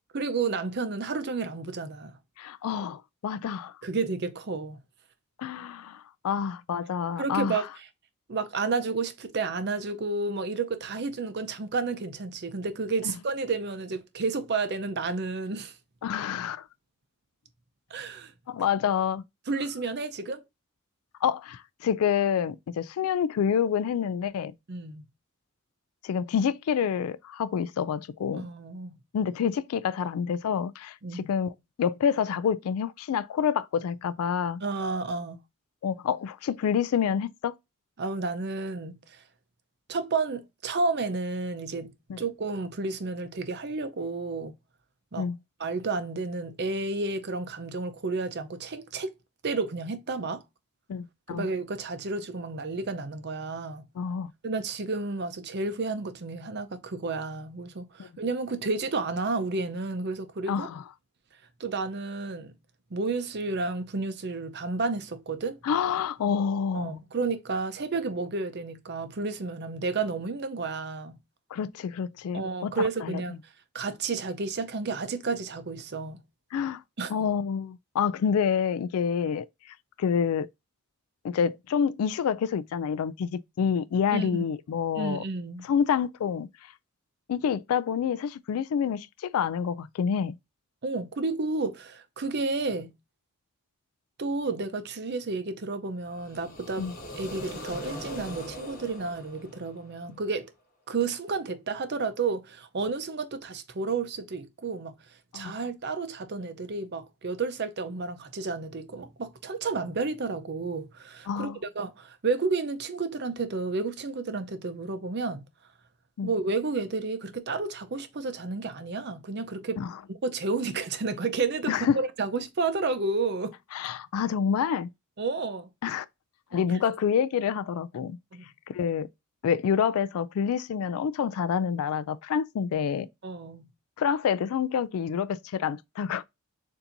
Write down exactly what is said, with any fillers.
그리고 남편은 하루 종일 안 보잖아. 어 맞아. 그게 되게 커. 아 맞아. 그렇게 막 아. 막 안아주고 싶을 때 안아주고 막 이럴 거 다 해 주는 건 잠깐은 괜찮지. 근데 그게 예. 습관이 되면은 이제 계속 봐야 되는 나는 아 맞아. 분리수면해 지금? 어 지금 이제 수면 교육은 했는데 음. 지금 뒤집기를 하고 있어 가지고 어. 근데 되짚기가 잘 안 돼서 음. 지금 옆에서 자고 있긴 해 혹시나 코를 박고 잘까 봐. 어 어. 어 어 혹시 분리수면 했어? 아우 나는 첫 번 처음에는 이제 응. 쪼끔 분리수면을 되게 하려고 막 응. 말도 안 되는 애의 그런 감정을 고려하지 않고 책 책대로 그냥 했다 막. 응. 그 막 어. 애가 자지러지고 막 난리가 나는 거야. 어. 근데 나 지금 와서 제일 후회하는 것 중에 하나가 그거야. 그래서 응. 왜냐면 그 되지도 않아 우리 애는. 그래서 그리고 아. 또 나는 모유 수유랑 분유 수유를 반반 했었거든. 어. 어 그러니까 새벽에 먹여야 되니까 분리수면하면 내가 너무 힘든 거야. 그렇지, 그렇지. 어 왔다 그래서 갔다 해야 그냥 돼. 같이 자기 시작한 게 아직까지 자고 있어. 어. 아 근데 이게 그 이제 좀 이슈가 계속 있잖아. 이런 뒤집기, 음. 이앓이, 뭐 음음. 성장통 이게 있다 보니 사실 분리수면이 쉽지가 않은 것 같긴 해. 어 그리고 그게 또 내가 주위에서 얘기 들어보면 나보다 음. 애기들이 더 일찍 낳은 내 친구들이나 이런 얘기 들어보면 그게 그 순간 됐다 하더라도 어느 순간 또 다시 돌아올 수도 있고 막 어. 잘 따로 자던 애들이 막 여덟 살 때 엄마랑 같이 자는 애도 있고 막 막 천차만별이더라고. 그리고 아. 내가 외국에 있는 친구들한테도 외국 친구들한테도 물어보면 뭐 음. 외국 애들이 그렇게 따로 자고 싶어서 자는 게 아니야. 그냥 그렇게 어. 먹어 재우니까 자는 거야. 걔네도 부모랑 자고 싶어 하더라고. 아 정말? 어. 아니 누가 그 얘기를 하더라고. 음. 그 왜 유럽에서 분리수면을 엄청 잘하는 나라가 프랑스인데 어. 프랑스 애들 성격이 유럽에서 제일 안 좋다고.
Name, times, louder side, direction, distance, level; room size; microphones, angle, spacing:
voice 1, 0.1-2.2 3.8-4.8 7.2-7.6 8.3-15.7 17.9-18.3 19.5-20.4 24.7-25.0 28.3-29.0 31.0-31.3 34.6-35.4 38.0-39.2 39.9-44.5 45.1-45.3 45.6-49.1 49.4-50.4 51.3-53.9 54.4-60.7 61.6-62.5 62.9-65.6 66.7-71.2 72.3-73.4 73.7-76.2 77.0-77.1 84.1-84.5 85.0-85.7 90.8-92.9 94.2-96.9 97.2-100.5 100.9-104.9 105.3-115.4 116.2-119.8 120.1-123.5 125.2-125.7 128.3-128.5 133.2-133.7, right 3 dB, 50° right, 0.6 m, -31 dB
voice 2, 2.4-3.7 5.4-7.6 13.0-13.1 16.0-16.7 18.5-19.2 21.2-24.5 26.0-28.5 29.1-31.5 31.8-34.6 35.8-37.5 42.1-42.2 45.2-45.4 50.9-51.5 54.0-54.3 58.0-58.1 60.5-60.8 65.6-67.0 71.5-73.2 76.5-76.8 77.1-80.5 81.2-85.2 85.6-86.5 87.3-90.4 96.8-96.9 105.3-105.6 111.3-111.6 116.2-116.3 119.8-119.9 121.7-122.0 123.7-124.9 125.8-126.1 126.5-128.2 128.7-129.1 129.4-133.1 134.0-136.2, left 7 dB, 75° left, 0.3 m, -28 dB
sound 1, 96.1-100.1, equal, 40° left, 1.0 m, -41 dB
6.9 x 2.7 x 2.6 m
head